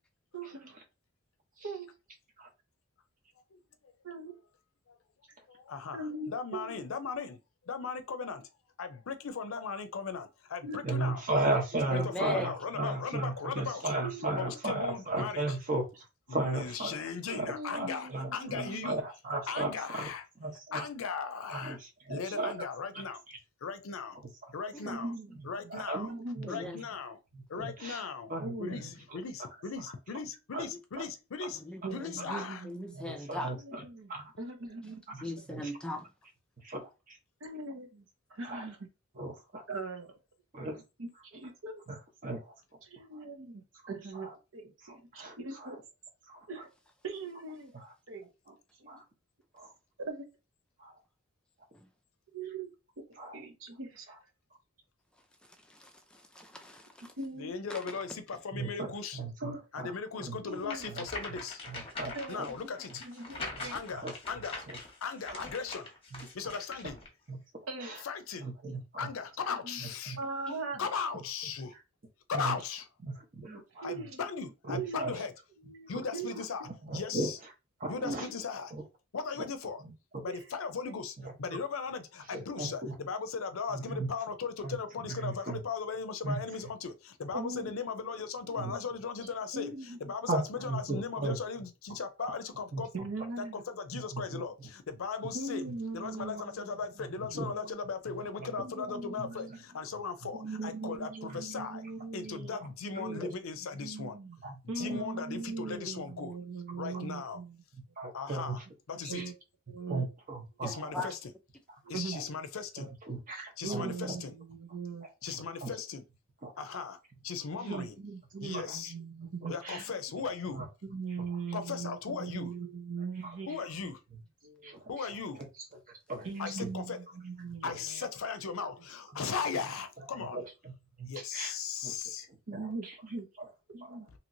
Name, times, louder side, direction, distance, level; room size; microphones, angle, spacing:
voice 1, 0.3-0.8 1.6-1.9 4.0-4.3 5.9-6.8 10.6-10.8 14.0-14.4 17.3-19.0 22.3-22.5 24.8-26.9 28.4-28.9 31.8-33.0 33.5-35.3 37.4-38.9 39.7-40.1 40.6-40.7 41.0-41.8 42.8-45.8 46.5-46.7 47.0-47.7 48.1-49.0 50.0-50.3 52.3-52.7 53.0-54.1 57.2-57.8 59.4-59.6 60.4-60.9 62.1-62.6 63.0-63.8 67.7-67.9 69.5-69.8 70.2-70.9 73.8-74.2 74.7-75.1 75.6-76.3 78.2-78.4 80.3-80.5 87.3-87.6 88.5-88.8 89.5-90.1 92.9-93.6 95.3-96.8 97.1-97.8 98.5-99.6 100.3-103.4 103.7-104.4 104.7-107.6 109.1-109.3 109.7-110.1 111.8-112.3 113.6-115.1 117.5-120.0 120.8-123.9 124.4-124.8 126.2-128.1 132.5-133.3 133.7-134.1, right 3 dB, 75° right, 0.8 m, -41 dB
voice 2, 5.5-7.4 7.7-8.5 8.8-11.2 11.9-13.9 14.4-15.6 16.3-19.0 19.5-20.3 20.7-21.8 22.1-23.2 23.6-24.2 24.5-25.1 25.4-26.1 26.5-27.2 27.5-28.3 28.6-31.6 31.9-32.6 57.4-59.2 59.7-61.6 62.3-63.0 63.7-64.6 65.0-65.9 66.3-67.0 68.0-68.5 69.0-70.2 70.8-71.8 72.3-72.9 73.8-75.3 75.9-77.4 77.9-78.7 79.1-79.8 80.2-89.7 90.0-92.9 93.5-95.7 95.9-101.8 102.1-104.2 104.8-106.3 106.8-107.4 108.1-108.6 108.9-109.2 110.6-111.3 111.9-112.9 113.6-114.3 115.2-116.0 116.6-117.0 117.2-118.0 118.4-118.9 119.5-120.6 121.5-122.5 123.5-124.0 124.9-125.4 126.4-127.0 127.6-130.4 131.1-132.3, left 5 dB, 80° left, 0.5 m, -38 dB
voice 3, 10.8-16.0 16.3-17.0 17.3-20.1 20.4-20.8 21.5-21.8 22.1-22.5 25.7-26.0 26.4-26.5 27.3-28.0 28.3-28.8 30.5-30.6 32.9-33.8 34.1-34.2 35.1-35.2 35.5-35.7 36.6-37.2 38.5-38.6 39.2-39.6 40.5-40.8 41.9-42.0 42.2-42.5 45.1-45.4 45.6-45.7 46.3-46.4 48.9-49.0 49.6-49.7 50.8-50.9 53.2-53.4 58.5-59.5 60.3-60.4 60.9-61.0 61.7-62.5 63.6-63.7 64.0-64.1 65.3-65.5 67.3-67.4 67.8-68.0 68.4-68.8 70.1-70.2 72.3-72.5 73.0-73.8 74.7-75.1 76.8-77.3 77.8-78.2 78.7-78.8 81.2-81.3 82.3-82.9 83.7-84.1 84.6-84.7 85.1-85.6 86.2-86.4 88.6-88.7 90.3-91.4 92.2-92.3 92.7-92.8 94.1-94.4 97.3-97.5 103.2-103.3 104.4-104.5 104.9-105.0 108.0-108.5 109.0-109.2 109.9-110.9 112.1-112.2 112.8-113.9 115.6-115.7 116.4-116.5 118.5-118.6 119.6-119.8 124.6-124.8 126.1-126.3 126.6-126.7 127.6-127.7 130.3-130.4 131.0-131.5 131.8-131.9 132.5-132.6 133.8-134.0, right 2 dB, 40° right, 0.8 m, -35 dB
voice 4, 11.9-12.5 22.3-22.5 24.7-24.9 26.5-26.8 30.7-30.8 31.6-33.5 35.2-36.0 55.7-57.1 57.7-57.8 110.6-111.1, left 1 dB, 5° left, 0.4 m, -39 dB
sound 1, 60.6-67.1, left 3 dB, 30° left, 0.9 m, -43 dB
2.9 x 2.9 x 2.6 m
head